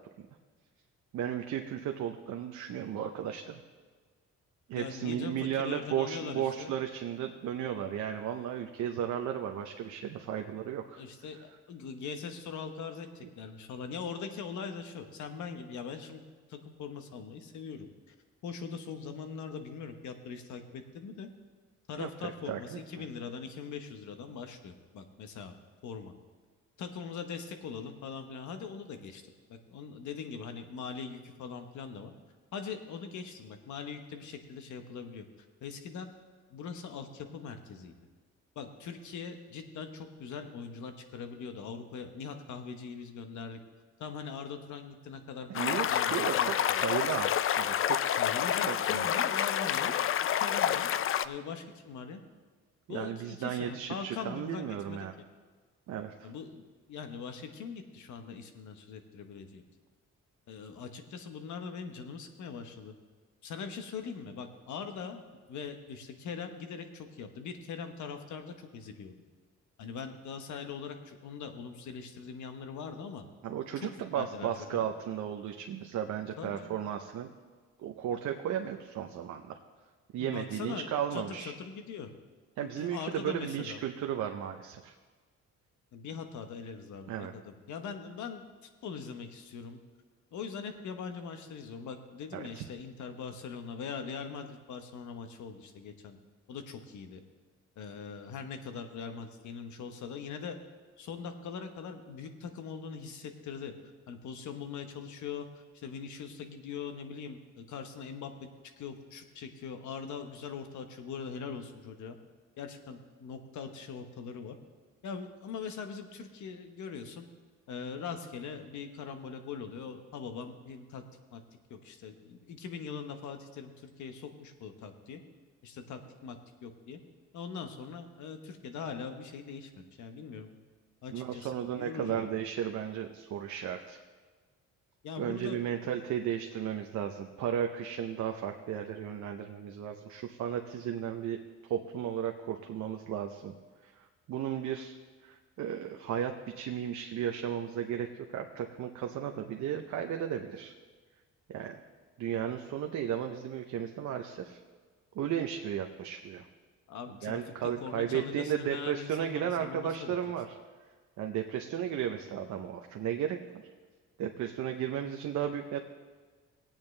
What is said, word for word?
durumda. Ben ülkeye külfet olduklarını düşünüyorum bu arkadaşların. Hepsi yani milyarlık borç, borçlar işte. içinde dönüyorlar. Yani vallahi ülkeye zararları var. Başka bir şeyde faydaları yok. İşte G S Store halka arz edeceklermiş falan. Ya oradaki olay da şu. Sen ben gibi. Ya ben şimdi takım forması almayı seviyorum. Hoş o da son zamanlarda bilmiyorum fiyatları hiç takip ettin mi de. Taraftar evet, forması iki bin liradan iki bin beş yüz liradan başlıyor. Bak mesela forma. Takımımıza destek olalım falan filan. Hadi onu da geçtim. Bak onu dediğin gibi hani mali yükü falan filan da var. Hadi onu geçtim bak mali yükte bir şekilde şey yapılabiliyor. Eskiden burası altyapı merkeziydi. Bak Türkiye cidden çok güzel oyuncular çıkarabiliyordu. Avrupa'ya Nihat Kahveci'yi biz gönderdik. Tamam hani Arda Turan gitti ne kadar... Başka kim var ya? Bu yani bizden yetişip çıkan bilmiyorum yani. Evet. Bu yani başka kim gitti şu anda isminden söz ettirebileceğim? Ee, açıkçası bunlar da benim canımı sıkmaya başladı. Sana bir şey söyleyeyim mi? Bak Arda ve işte Kerem giderek çok iyi yaptı. Bir Kerem taraftarda çok eziliyor. Hani ben Galatasaraylı olarak çok onu da olumsuz eleştirdiğim yanları vardı ama... Hani o çocuk da bas, baskı yani. altında olduğu için mesela bence tabii. performansını ortaya koyamıyordu son zamanda. Yemediği hiç kalmamış. Çatır çatır gidiyor. Hem bizim ülkede böyle bir linç kültürü var maalesef. Bir hatada eleriz abi. Evet. Ya ben ben futbol izlemek istiyorum. O yüzden hep yabancı maçları izliyorum. Bak dedim evet. ya işte Inter Barcelona veya Real Madrid Barcelona maçı oldu işte geçen. O da çok iyiydi. Ee, her ne kadar Real Madrid yenilmiş olsa da yine de son dakikalara kadar büyük takım olduğunu hissettirdi. Hani pozisyon bulmaya çalışıyor. İşte Vinicius'ta gidiyor ne bileyim karşısına Mbappe çıkıyor, şut çekiyor. Arda güzel orta açıyor. Bu arada helal olsun çocuğa. Gerçekten nokta atışı ortaları var. Ya ama mesela bizim Türkiye görüyorsun. E, rastgele bir karambole gol oluyor. Ha babam bir taktik maktik yok işte. iki bin yılında Fatih Terim Türkiye'ye sokmuş bu taktiği. İşte taktik maktik yok diye. Ondan sonra e, Türkiye'de hala bir şey değişmemiş. Yani bilmiyorum. Ondan sonra da ne kadar değişir bence soru işareti. Ya Önce burada... bir mentaliteyi değiştirmemiz lazım. Para akışını daha farklı yerlere yönlendirmemiz lazım. Şu fanatizmden bir toplum olarak kurtulmamız lazım. Bunun bir e, hayat biçimiymiş gibi yaşamamıza gerek yok. Abi, takımın kazanabilir, kaybedebilir. Yani dünyanın sonu değil ama bizim ülkemizde maalesef öyleymiş gibi yaklaşılıyor. Abi, yani kaybettiğinde depresyona giren arkadaşlarım var. Yani depresyona giriyor mesela adam o hafta. Ne gerek var? Depresyona girmemiz için daha büyük net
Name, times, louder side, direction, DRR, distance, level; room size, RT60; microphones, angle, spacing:
voice 1, 1.1-3.6 4.7-11.0 22.0-22.8 45.5-48.0 48.3-49.1 52.9-55.1 55.9-56.3 73.4-77.3 77.8-79.6 80.1-81.5 82.6-84.9 87.1-87.3 92.3-92.7 131.1-134.0 135.2-143.5 143.8-143.9 144.3-145.0 145.2-150.7 151.5-151.8 152.2-154.6 155.1-156.5 157.2-160.6 161.2-163.4 164.2-165.8, right 9 dB, 70° right, 4 dB, 0.7 m, -34 dB
voice 2, 4.7-6.7 11.0-16.2 16.5-17.9 18.4-21.3 21.9-25.5 25.8-26.1 26.8-29.2 29.5-32.1 32.5-35.2 35.6-36.1 36.5-37.9 38.5-43.6 44.0-46.8 48.1-49.9 50.2-52.2 52.9-55.1 56.2-56.6 56.9-59.7 60.5-62.9 63.4-65.2 65.5-69.1 69.8-73.2 73.8-73.9 74.1-74.9 76.4-76.8 80.2-82.1 82.6-83.8 85.9-88.4 88.8-89.8 90.3-96.2 96.5-97.2 97.8-100.6 101.0-103.7 104.1-105.5 105.7-108.5 108.8-112.2 112.6-114.6 115.0-117.3 117.7-121.0 121.3-121.4 121.7-125.2 125.6-127.0 127.3-130.5 131.0-132.3 135.0-135.9 156.9-157.4 157.8-160.1, left 6 dB, 75° left, 7 dB, 1.2 m, -41 dB
sound 1, 45.6-51.3, left 10 dB, 45° left, 0.4 m, -28 dB
17.5 x 8.9 x 3.3 m, 1.4 s
cardioid pair, 90°, 30 cm